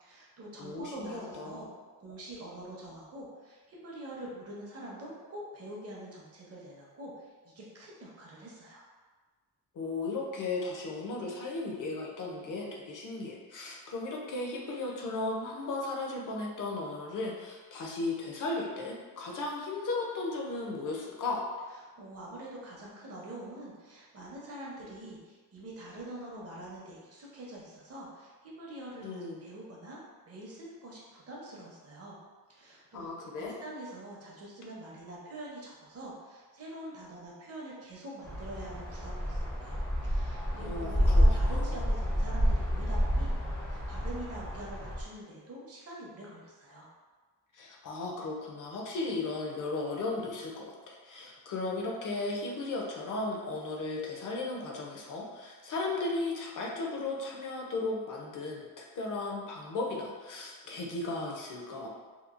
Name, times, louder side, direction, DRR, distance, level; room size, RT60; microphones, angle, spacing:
voice 1, 0.0-1.7 2.0-8.8 21.8-30.0 30.3-32.2 32.5-33.1 33.4-43.3 43.7-46.9, right 1 dB, 40° right, -4 dB, 0.7 m, -45 dB
voice 2, 0.6-1.7 9.7-21.4 29.0-29.4 32.9-33.6 40.6-41.2 41.7-41.8 47.5-61.9, left 3 dB, 55° left, -1 dB, 0.6 m, -36 dB
sound 1, 38.2-45.0, equal, 5° left, 0.4 m, -29 dB
2.9 x 2.3 x 2.4 m, 1.4 s
wide cardioid pair, 140°, 38 cm